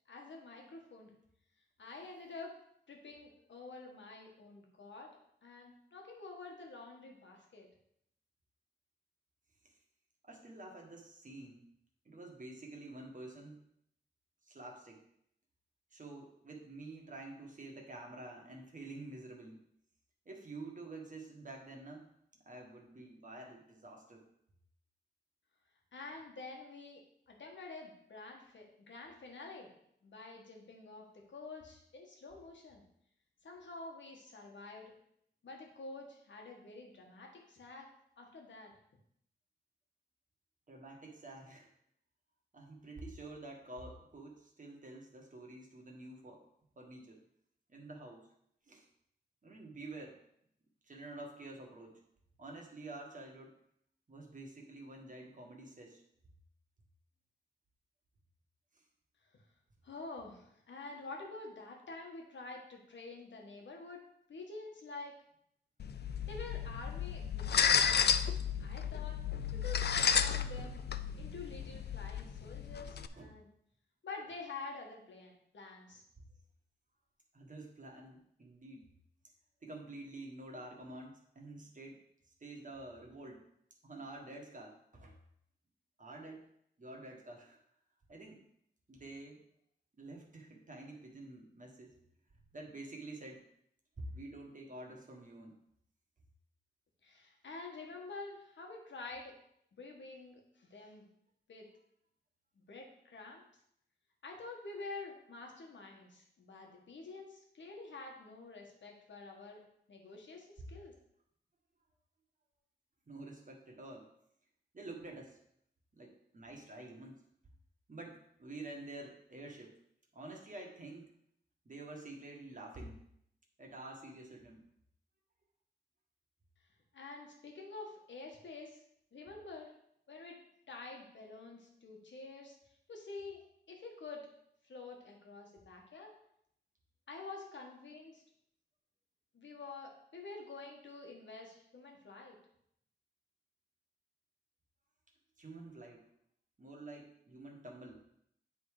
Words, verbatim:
as a microphone. I ended up tripping over my own god and knocking over the laundry basket. I still laugh at the scene. It was basically one person slapstick show with me trying to save the camera and failing miserably. If YouTube existed back then, na, I would be viral disaster. And then we attempted a brand fi- grand finale by jumping off the coach in slow motion. Somehow we survived, but the coach had a very dramatic sack after that. Dramatic sag. I'm pretty sure that co- coach still tells the stories to the new for- furniture in the house. I mean, beware, children of chaos approach. Honestly, our childhood was basically one giant comedy sesh. Oh, and what about that time we tried to train the neighborhood pigeons like they were army recruits? I thought we could turn them into little flying soldiers and but they had other plan- plans. Others plan, indeed. They completely ignored our commands and stayed, staged a revolt on our dad's car. Our dad? Your dad's car. I think they left a tiny pigeon message that basically said, "We don't take orders from you." And remember how we tried bribing them with breadcrumbs? I thought we were masterminds, but the pigeons clearly had no respect for our negotiation skills. No respect at all. They looked at us like, nice try, humans. But we ran their airship. Honestly, I think they were secretly laughing at our serious attempt. And speaking of airspace, remember when we tied balloons to chairs to see if we could float across the backyard? I was convinced we were we were going to invest human flight. Human flight. More like human tumble.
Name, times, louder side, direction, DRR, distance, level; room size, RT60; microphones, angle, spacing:
voice 1, 0.1-1.1 1.8-2.6 2.9-5.1 5.4-7.7 25.9-27.0 27.3-29.7 30.0-32.8 33.4-34.9 35.4-37.9 38.2-38.7 59.3-59.4 59.8-65.2 66.3-68.0 68.6-69.2 69.5-70.8 71.2-73.5 74.0-76.0 97.0-99.3 99.7-101.1 101.5-101.7 102.5-103.4 104.2-109.6 109.9-110.9 126.9-128.8 129.1-129.7 130.1-132.6 132.9-134.3 134.6-136.1 137.1-138.2 139.3-142.4, left 3 dB, 85° left, 1 dB, 1.5 m, -48 dB
voice 2, 10.2-11.7 12.0-13.5 14.4-15.0 15.9-19.6 20.2-22.1 22.4-24.2 40.7-41.7 42.5-46.4 46.8-47.2 47.7-48.3 48.7-48.9 49.4-50.2 50.8-52.0 52.4-53.6 54.1-56.0 73.1-73.4 77.3-78.9 79.6-82.0 82.4-83.5 83.8-85.1 86.0-86.4 86.8-87.6 88.1-88.4 88.9-89.4 90.0-92.0 92.5-93.4 94.0-95.5 113.1-114.1 114.7-115.4 115.9-117.2 117.9-119.7 120.1-121.1 121.6-123.0 123.6-124.6 145.4-146.0 146.6-148.0, right 2 dB, 45° right, 0 dB, 1.5 m, -49 dB
sound 1, 65.8-73.1, left 7 dB, 65° left, 0.4 m, -33 dB
9.2 x 3.7 x 4.9 m, 0.72 s
wide cardioid pair, 110°, 18 cm